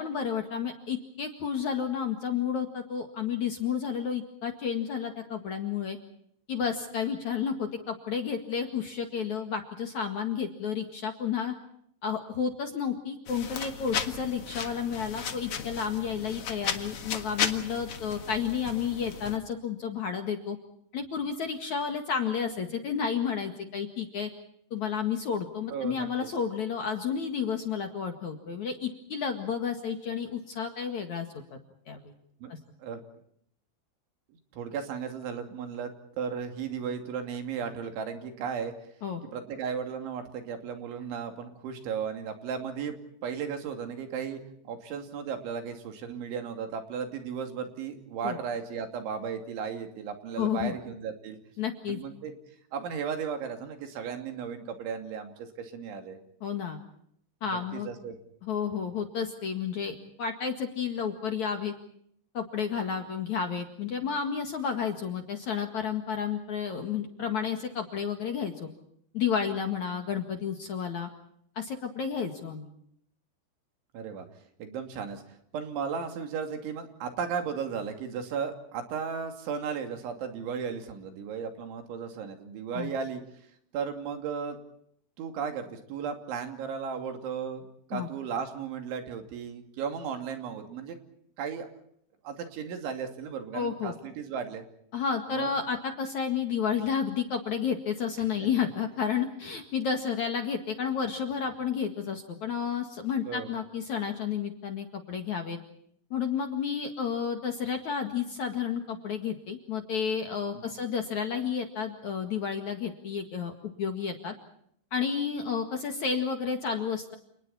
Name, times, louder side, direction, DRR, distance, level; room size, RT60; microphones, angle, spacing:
voice 1, 0.0-6.0 6.5-11.5 12.0-20.6 20.9-24.3 24.7-31.6 31.9-32.1 32.5-32.6 39.0-39.2 48.2-48.4 50.4-50.7 51.6-52.0 56.4-56.8 57.4-57.9 58.4-61.7 62.3-68.7 69.1-71.1 71.6-72.7 82.7-82.9 87.9-88.1 93.5-93.9 94.9-105.6 106.1-113.5 113.8-114.3 114.9-117.1, left 7 dB, 50° left, 5 dB, 2.5 m, -31 dB
sound 1, 13.3-19.4, left 7 dB, 70° left, 1.3 m, -35 dB
voice 2, 25.7-26.1 32.4-33.0 34.5-38.7 39.3-43.0 43.2-51.4 51.9-52.3 52.7-56.2 57.5-58.2 73.9-74.3 74.6-83.2 83.7-84.6 85.2-91.0 91.4-91.7 92.2-94.6 95.3-95.5 98.4-98.5 103.3-103.5 110.5-110.8, right 6 dB, 75° right, 6 dB, 5.0 m, -35 dB
30.0 x 29.5 x 4.3 m, 0.68 s
omnidirectional pair, 5.4 m